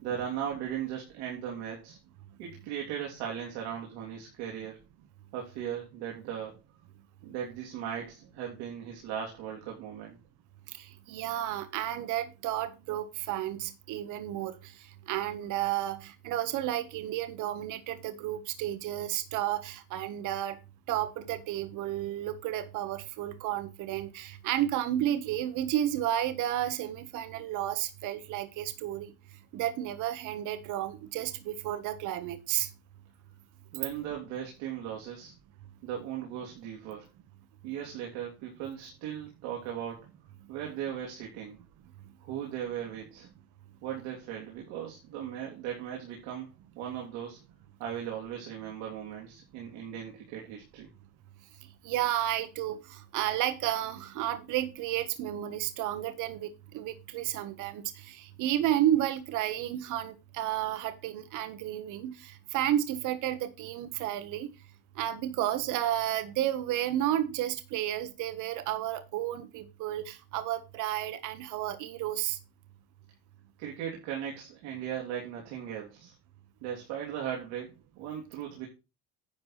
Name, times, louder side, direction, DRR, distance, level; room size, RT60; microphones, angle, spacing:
voice 1, 0.0-2.0 2.4-4.8 5.3-6.6 7.2-10.2 33.7-35.3 35.8-37.1 37.6-40.0 40.5-41.6 42.2-43.3 43.8-46.5 46.7-47.4 47.8-50.9 73.6-76.1 76.6-78.7, right 9 dB, 85° right, -1 dB, 3.3 m, -38 dB
voice 2, 10.7-20.6 20.9-29.1 29.5-32.7 51.8-64.5 64.9-72.4, right 12 dB, 65° right, 11 dB, 1.5 m, -32 dB
10.5 x 4.7 x 5.8 m, 0.27 s
supercardioid pair, 100°, 33 cm